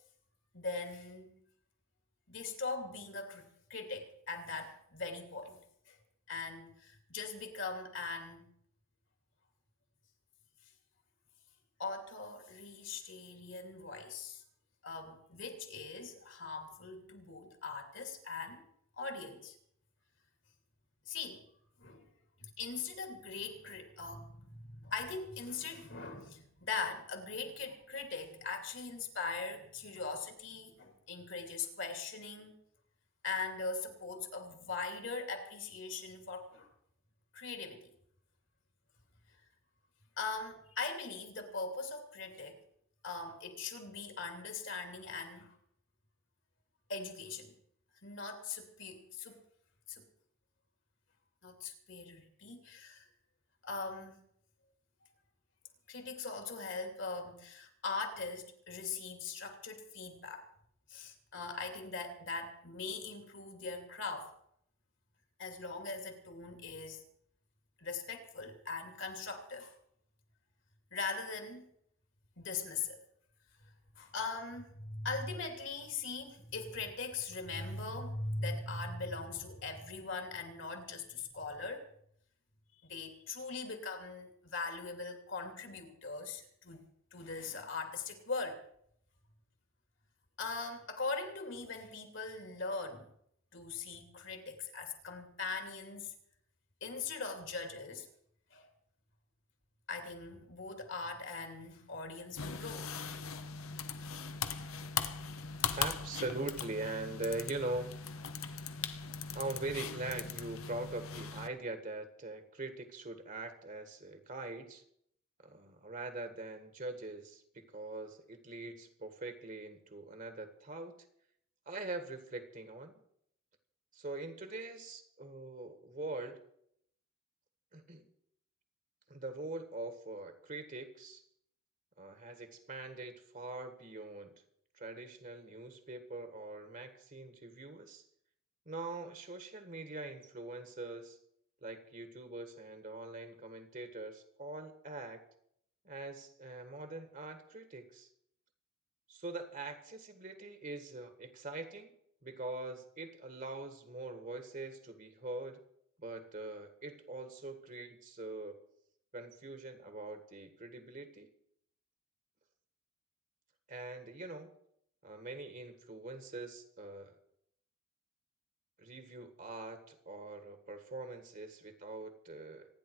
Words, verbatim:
then they stop being a cr- critic at that very point and just become an authoritarian voice, um, which is harmful to both artist and audience. See, instead of great, cri- uh, I think instead that a great crit- critic actually inspires curiosity, encourages questioning, and uh, supports a wider appreciation for creativity. Um, I believe the purpose of critic, um, it should be understanding and education, not super, sup, sup, not superiority. Um, Critics also help um, artists receive structured feedback. Uh, I think that that may improve their craft as long as the tone is respectful and constructive rather than dismissive. Um, Ultimately, see if critics remember that art belongs to everyone and not just to scholar, they truly become valuable contributors to, to this artistic world. Um, according to me, when people learn to see critics as companions instead of judges, I think both art and audience will grow. Absolutely, and uh, you know, I'm very glad you brought up the idea that uh, critics should act as uh, guides uh, rather than judges because it leads perfectly into another thought I have reflecting on. So, in today's uh, world, the role of uh, critics uh, has expanded far beyond traditional newspaper or magazine reviewers. Now, social media influencers like YouTubers and online commentators all act as uh, modern art critics. So, the accessibility is uh, exciting because it allows more voices to be heard, but uh, it also creates uh, confusion about the credibility. And you know, uh, many influencers uh, review art or uh, performances without uh,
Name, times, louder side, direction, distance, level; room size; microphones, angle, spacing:
voice 1, 0.5-1.4 2.3-5.6 5.9-6.0 6.3-8.5 11.8-14.4 14.8-18.6 19.0-19.5 21.1-21.4 21.8-22.1 22.4-32.6 33.2-36.7 37.3-37.8 40.2-42.6 43.0-45.6 46.9-47.5 48.0-49.4 49.9-50.1 51.4-53.1 53.6-54.2 55.9-60.5 60.9-64.3 65.4-67.0 67.8-69.7 70.9-71.7 72.4-73.0 74.0-81.9 82.8-86.8 87.1-88.6 90.4-93.1 93.5-96.1 96.8-98.1 98.5-98.7 99.9-102.9 105.6-105.8, left 4 dB, 60° left, 2.9 m, -41 dB
sound 1, 102.4-111.5, left 6 dB, 90° left, 1.1 m, -40 dB
voice 2, 105.7-107.9 109.3-114.8 115.4-120.9 121.6-123.0 123.9-126.4 127.7-128.1 129.1-131.2 132.0-134.3 134.8-138.0 138.6-141.2 141.6-145.2 145.8-148.1 149.1-151.9 152.2-155.6 156.0-158.6 159.1-161.3 163.7-164.5 165.0-167.2 168.8-172.7, right 2 dB, 40° right, 1.7 m, -43 dB
26.5 x 10.0 x 4.7 m
head